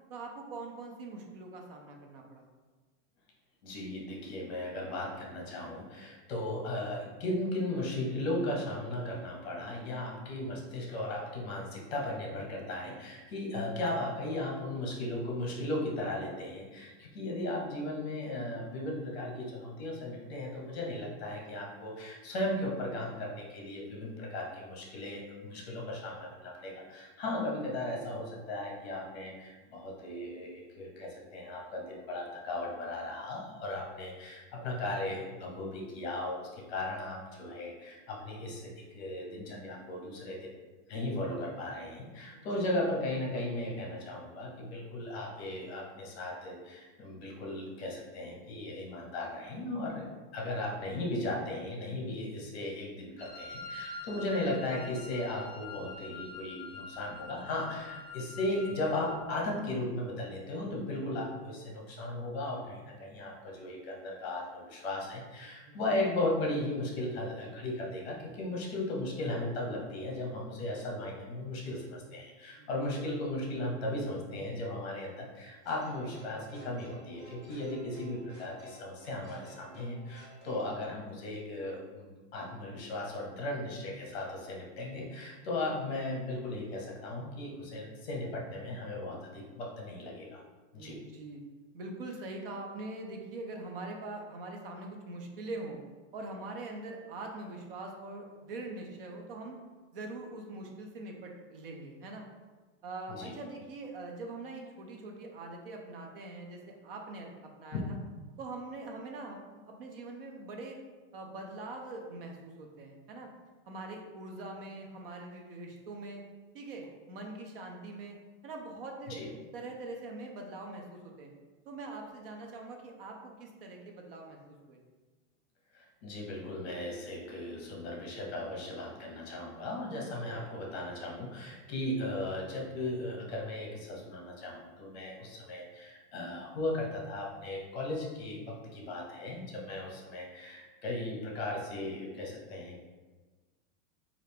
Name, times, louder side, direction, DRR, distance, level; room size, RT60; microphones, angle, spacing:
voice 1, 0.1-2.5 42.3-42.7 65.6-66.0 72.5-72.7 90.7-91.4 91.7-95.8 96.1-99.6 99.9-102.3 102.8-108.0 108.4-109.4 109.7-110.8 111.1-113.3 113.7-116.2 116.5-118.2 118.4-121.3 121.7-124.8, right 2 dB, 45° right, 1 dB, 0.5 m, -43 dB
voice 2, 3.6-40.6 40.9-50.1 50.3-90.4 90.7-91.0 103.1-103.3 107.7-107.9 119.1-119.3 125.7-142.8, left 1 dB, 55° left, -1 dB, 0.9 m, -36 dB
Wind instrument woodwind instrument, 53.2-59.2, left 3 dB, 25° left, 1.1 m, -45 dB
Town of Tranqness, 75.6-80.8, right 2 dB, 30° right, 1.5 m, -55 dB
3.2 x 2.4 x 3.3 m, 1.3 s
supercardioid pair, 180°, 39 cm